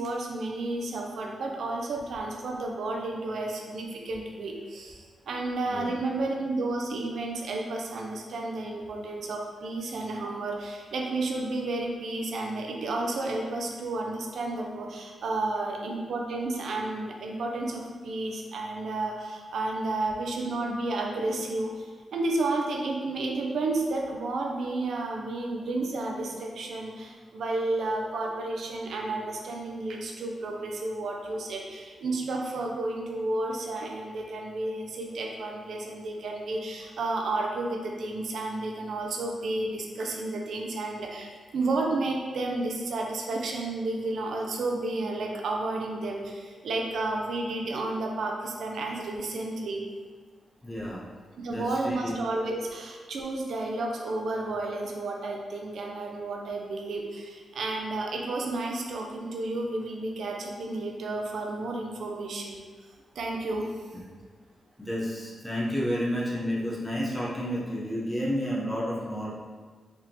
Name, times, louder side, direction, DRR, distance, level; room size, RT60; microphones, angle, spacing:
voice 1, 0.0-49.8 51.4-62.6 63.2-63.7, right 2 dB, 70° right, 1 dB, 0.6 m, -32 dB
voice 2, 50.6-51.0 51.5-52.1 63.9-64.0 64.8-69.3, equal, 15° left, -6 dB, 1.0 m, -30 dB
4.8 x 3.6 x 3.0 m, 1.5 s
wide cardioid pair, 115°, 0 cm